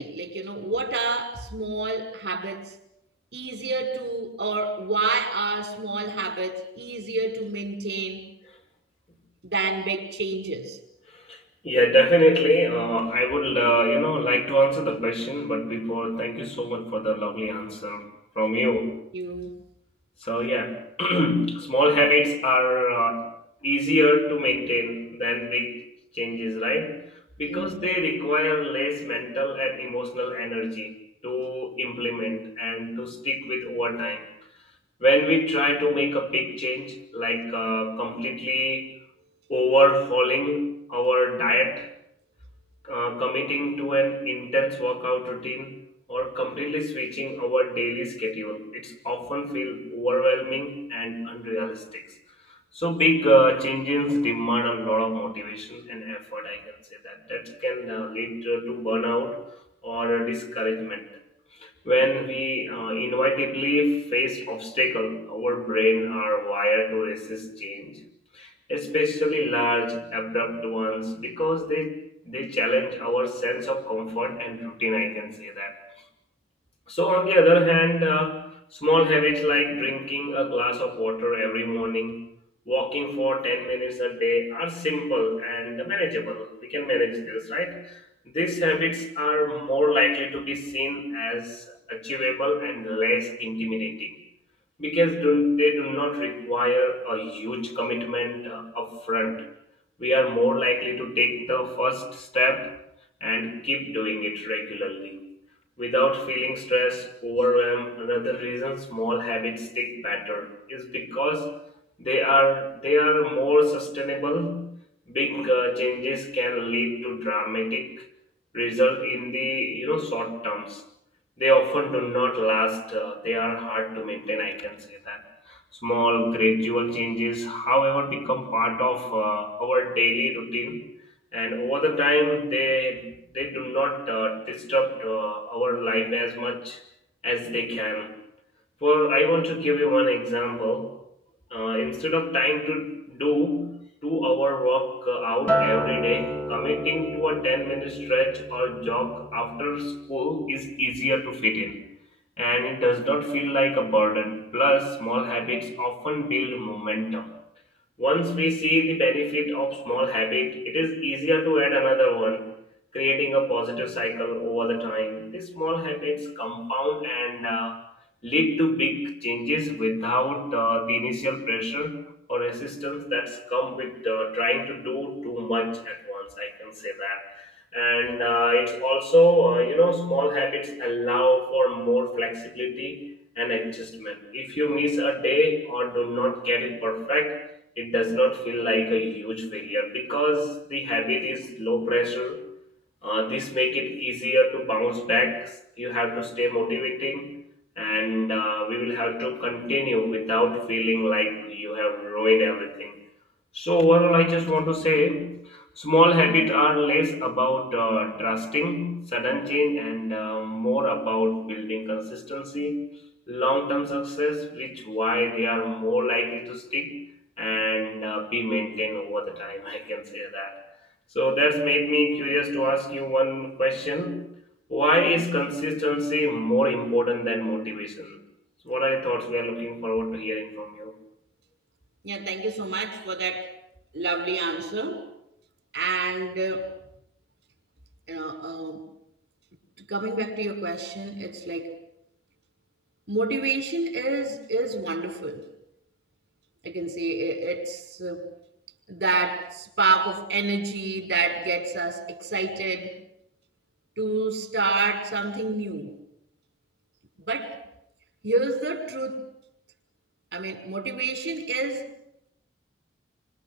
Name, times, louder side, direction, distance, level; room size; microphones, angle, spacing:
voice 1, 0.0-2.7 3.3-8.3 9.5-10.8 19.1-19.6 27.5-27.9 232.0-233.5 233.9-235.0 235.7-236.7 238.1-238.8 239.8-241.7 243.1-245.4 246.6-248.2 248.9-253.0 254.0-255.9 257.2-257.6 258.2-259.3 260.3-261.9, right 3 dB, 75° right, 6.1 m, -28 dB
voice 2, 11.3-18.1 18.3-19.0 20.2-23.2 23.6-25.8 26.1-27.0 27.4-30.9 31.2-34.3 35.0-38.9 39.5-41.9 42.8-45.7 46.1-52.1 52.7-56.8 57.0-59.4 59.8-61.1 61.6-68.0 68.4-71.9 72.2-75.8 76.9-78.4 78.7-82.2 82.7-94.1 94.8-99.4 100.0-102.6 103.2-105.2 105.8-111.5 112.0-114.6 115.1-117.9 118.5-120.8 121.4-125.2 125.5-130.8 131.3-136.8 137.2-138.1 138.8-140.9 141.5-143.7 144.0-151.8 152.4-157.3 158.0-162.4 162.9-167.8 168.2-172.0 172.3-183.0 183.4-187.4 187.8-192.4 193.0-195.5 195.8-197.3 197.8-203.0 203.5-212.8 213.3-216.9 217.4-220.6 221.1-224.2 224.7-228.2 228.6-230.9, equal, 35° left, 6.5 m, -25 dB
Acoustic guitar, 145.5-149.9 150.3-150.7, equal, 10° left, 4.4 m, -30 dB
28.5 x 27.0 x 6.4 m
head